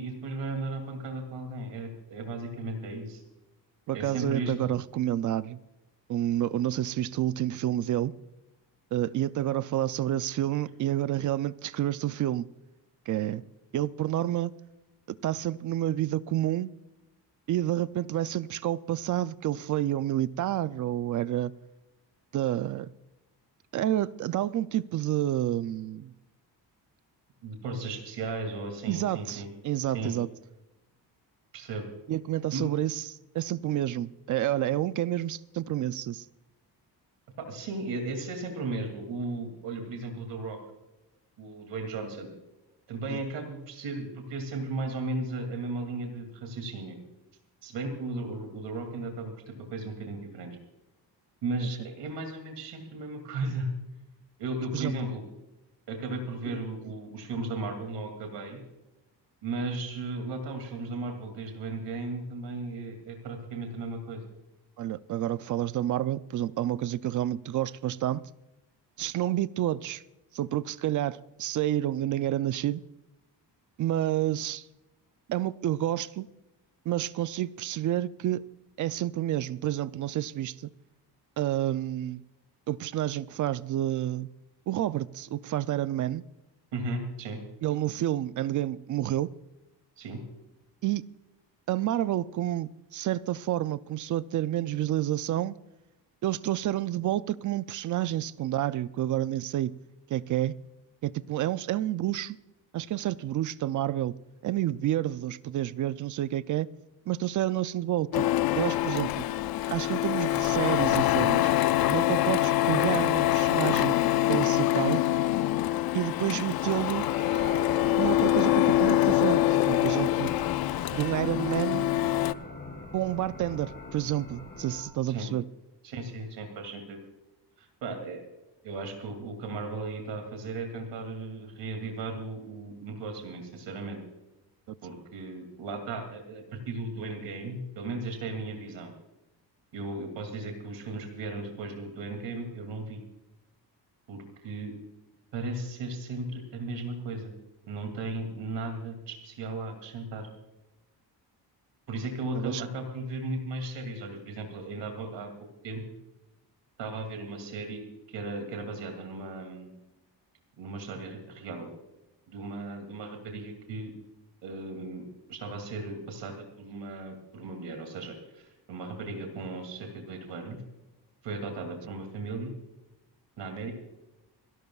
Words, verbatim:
e depois vai andar à pancada com alguém. É, é basicamente é isso. Por É acaso eu sempre ia-te isto. agora recomendar, um, no- eu não sei se viste o último filme dele, eh, ia-te agora falar sobre esse filme e agora realmente descreveste o filme, que é, ele por norma está sempre numa vida comum e de repente vai sempre buscar o passado, que ele foi ou militar ou era de, era de algum tipo de... De forças especiais ou assim, sim, Exato, sim. exato, Sim, exato. percebo. Ia comentar sobre Hum, isso, é sempre o mesmo. É, olha, é um que é mesmo sempre o mesmo. esse. epá, sim, esse é sempre o mesmo. O, olha, por exemplo, o The Rock, o Dwayne Johnson, também Hum. acaba por ser, por ter sempre mais ou menos a, a mesma linha de raciocínio. Se bem que o, The- o The Rock ainda acaba por ter papéis um bocadinho diferentes. Sim, Mas sim. é mais ou menos sempre a mesma coisa. Eu, eu, Por por exemplo, exemplo, acabei por ver o- o- os filmes da Marvel, não acabei, mas eh, lá está, os filmes da Marvel desde o Endgame também é, é praticamente a mesma coisa. olha, agora que falas da Marvel, por exemplo, há uma coisa que eu realmente gosto bastante. Se não vi todos, foi porque se calhar saíram e eu nem era nascido, mas é uma, eu gosto, mas consigo perceber que é sempre o mesmo. Por exemplo, não sei se viste, hum, o personagem que faz de. O Robert, o que faz de Iron Man, Uhum, sim, ele no filme Endgame morreu. sim. E a Marvel, como de certa forma começou a ter menos visualização, eles trouxeram-no de volta como um personagem secundário, que eu agora nem sei o que é que é. Que é tipo, é um, é um bruxo, acho que é um certo bruxo da Marvel, é meio verde, os poderes verdes, não sei o que é que é, mas trouxeram-no assim de volta. Eu acho, por exemplo, acho que em termos de séries e filmes, nunca podes pegar um personagem principal e depois metê-lo com outra coisa completamente diferente. Por exemplo, de um Iron Man com um bartender, por exemplo. Não sei se estás a perceber. Sim, sim, sim, sim, faz sentido. Pá, é, eu acho que o, o que a Marvel aí está a fazer é tentar eh, reavivar o, o negócio, muito sinceramente. Exato. Porque lá está, a, a partir do, do Endgame, pelo menos esta é a minha visão. Eu, eu posso dizer que os filmes que vieram depois do, do Endgame eu não vi, porque parece ser sempre a mesma coisa. Não tem nada de especial a acrescentar. Por isso é que eu Olha, acabo, acho que acabo por ver muito mais séries. Olha, por exemplo, ainda há, pou- há pouco tempo estava a ver uma série que era, que era baseada numa, numa história real de uma, de uma rapariga que hum, estava a ser passada por uma, por uma mulher, ou seja, uma rapariga com cerca de oito anos, foi adotada por uma família na América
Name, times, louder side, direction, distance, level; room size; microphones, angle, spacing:
voice 1, 0.0-3.2 3.9-4.5 27.4-29.5 29.9-30.1 31.5-31.9 32.5-32.6 37.4-40.6 41.4-42.3 42.9-47.0 47.6-50.6 51.4-53.7 54.4-55.2 55.9-58.6 59.4-64.2 86.7-87.4 90.0-90.2 125.1-125.3 125.8-127.0 127.6-128.2 128.6-134.0 134.8-138.9 139.7-143.0 144.1-144.7 145.3-147.3 147.7-150.3 151.9-155.3 155.6-155.8 156.8-159.7 160.6-161.7 162.3-163.9 164.4-170.6 171.2-172.5 173.4-173.7, right 2 dB, 85° right, 2.6 m, -36 dB
voice 2, 3.9-5.6 6.1-8.1 8.9-12.5 13.1-13.4 13.7-14.5 15.2-16.8 17.5-21.5 22.3-22.9 23.7-26.1 28.9-30.3 32.1-36.2 43.1-43.2 54.7-54.9 56.5-56.6 64.8-68.2 69.0-70.0 70.3-72.8 73.8-74.7 75.3-76.3 76.9-78.4 78.8-80.7 81.4-82.2 82.7-84.3 84.7-86.2 87.6-89.3 90.8-91.0 91.7-95.6 96.2-99.7 100.1-100.5 101.0-102.4 102.7-104.2 104.4-106.7 107.1-108.3 108.5-109.2 109.7-111.5 111.9-114.0 114.3-115.0 115.9-117.1 118.0-120.3 120.9-121.9 122.9-125.4 134.7-134.8 152.3-152.6, right 13 dB, 50° right, 0.4 m, -29 dB
Printer, 108.1-122.3, left 14 dB, 60° left, 0.5 m, -25 dB
sound 1, 116.5-124.8, left 2 dB, 25° left, 3.5 m, -42 dB
26.5 x 12.0 x 2.4 m
cardioid pair, 170°, 42 cm